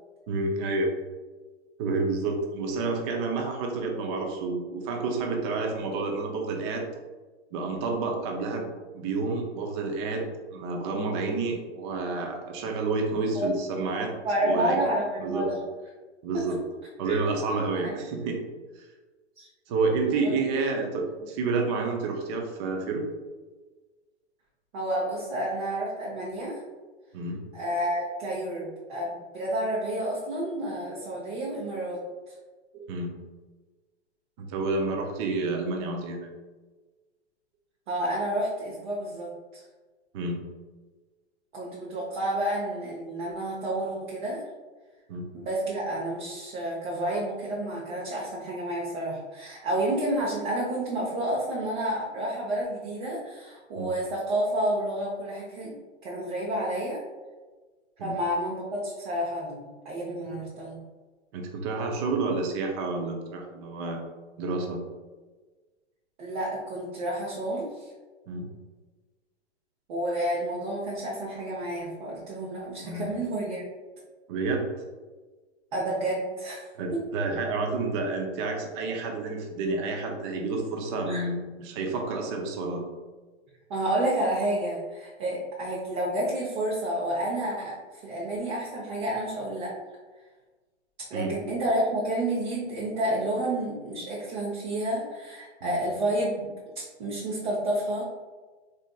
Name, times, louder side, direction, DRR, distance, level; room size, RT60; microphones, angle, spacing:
voice 1, 0.3-0.9 1.8-6.9 7.5-14.1 14.4-14.8 15.2-15.5 16.2-16.6 17.0-18.4 18.8-18.9 19.7-23.0 27.1-27.4 32.9-33.1 34.4-36.3 40.1-40.4 45.1-45.2 53.7-53.9 58.0-58.1 61.3-64.0 64.4-64.8 68.3-68.5 72.8-73.1 74.3-74.7 76.8-82.8 91.1-91.3 95.6-95.7, right 3 dB, 25° right, 2 dB, 0.4 m, -29 dB
voice 2, 14.2-15.6 16.3-16.6 17.1-17.2 17.8-17.9 19.4-19.5 20.1-20.4 24.7-26.6 27.5-32.0 32.7-32.8 37.9-39.6 41.5-44.4 45.3-55.7 56.0-57.0 58.0-60.8 66.2-67.9 69.9-73.6 75.7-76.7 76.9-77.0 81.1-81.3 83.7-89.7 91.1-96.5 96.8-98.1, right 1 dB, 45° right, -5 dB, 0.8 m, -30 dB
3.8 x 2.5 x 2.2 m, 1.3 s
hypercardioid pair, 120°, 34 cm